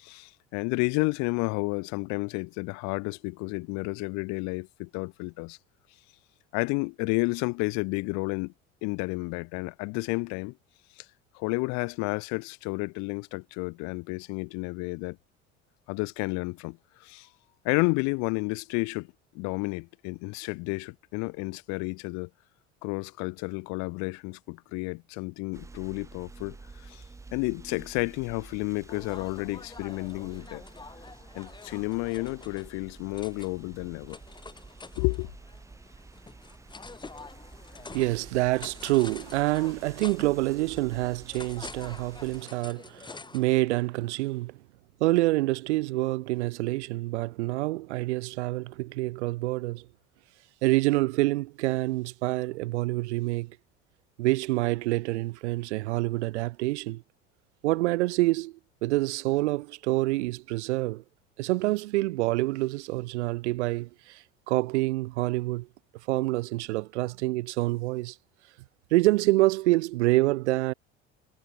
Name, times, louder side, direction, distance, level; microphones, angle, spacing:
voice 1, 0.0-5.6 6.5-8.5 8.8-10.5 11.0-11.1 11.3-15.2 15.9-17.3 17.6-19.1 19.3-22.3 22.8-26.6 26.8-27.0 27.3-30.6 31.3-34.2 35.0-35.3, left 30 dB, 50° left, 0.6 m, -31 dB
Earth view from space, 25.5-42.4, right 3 dB, 10° right, 0.5 m, -49 dB
sound 1, 28.9-43.6, left 4 dB, 10° left, 1.2 m, -47 dB
voice 2, 37.9-44.6 45.0-49.9 50.6-53.5 54.2-57.0 57.6-58.5 58.8-61.0 61.4-65.7 66.1-68.2 68.9-70.7, right 19 dB, 65° right, 0.5 m, -27 dB
figure-of-eight pair, 65°, 36 cm